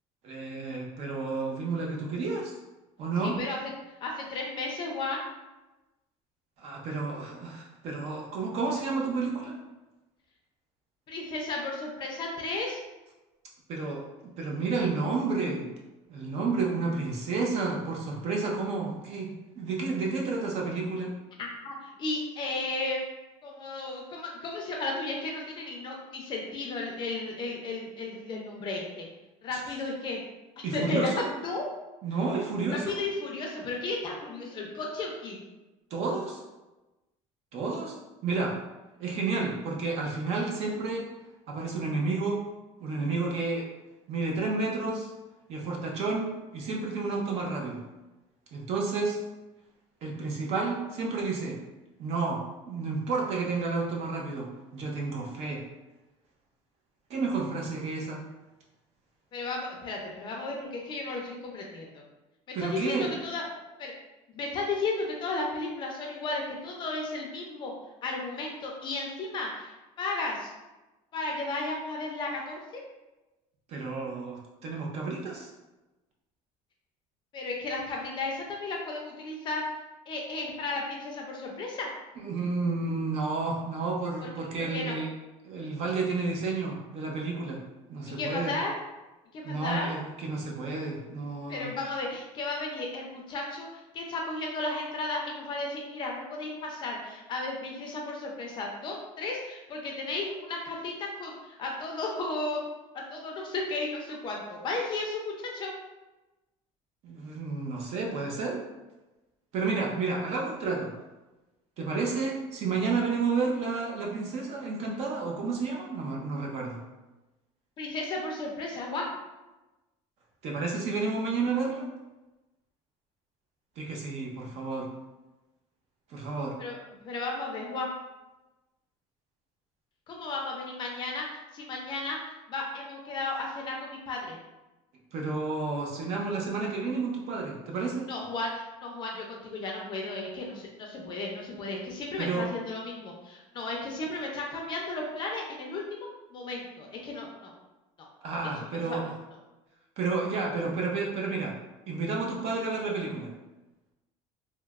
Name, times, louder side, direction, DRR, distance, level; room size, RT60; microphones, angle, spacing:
voice 1, 0.2-2.6 3.0-3.4 6.6-9.6 13.7-15.7 16.1-19.3 19.5-21.1 30.6-31.3 32.0-33.0 35.9-36.4 37.5-38.0 38.2-38.6 39.0-41.1 41.5-42.4 42.8-43.7 44.1-45.1 45.5-47.8 48.5-49.2 50.0-51.6 52.0-55.6 57.1-58.2 62.5-63.1 73.7-75.5 82.2-85.1 85.4-87.6 87.9-88.5 89.4-91.7 107.0-108.6 109.5-110.9 111.8-116.8 120.4-121.9 123.8-124.9 126.1-126.6 135.1-138.1 142.2-142.5 148.2-149.1 150.0-151.5 151.9-153.3, right 4 dB, 50° right, -1 dB, 0.5 m, -31 dB
voice 2, 3.2-3.6 4.0-5.2 11.1-12.8 21.4-23.1 23.4-29.1 29.4-30.2 30.7-31.7 32.7-35.4 59.3-62.0 62.5-63.4 63.8-63.9 64.3-67.7 68.0-70.5 71.1-72.8 77.3-79.6 80.1-81.9 84.2-84.3 84.6-85.0 88.1-88.7 89.3-89.9 91.5-102.6 103.1-105.7 117.8-119.1 126.6-127.9 130.1-134.4 138.1-147.5 148.0-148.1 148.7-149.0, left 2 dB, 35° left, 0 dB, 0.4 m, -34 dB
3.0 x 2.0 x 2.3 m, 1.1 s
cardioid pair, 160°, 14 cm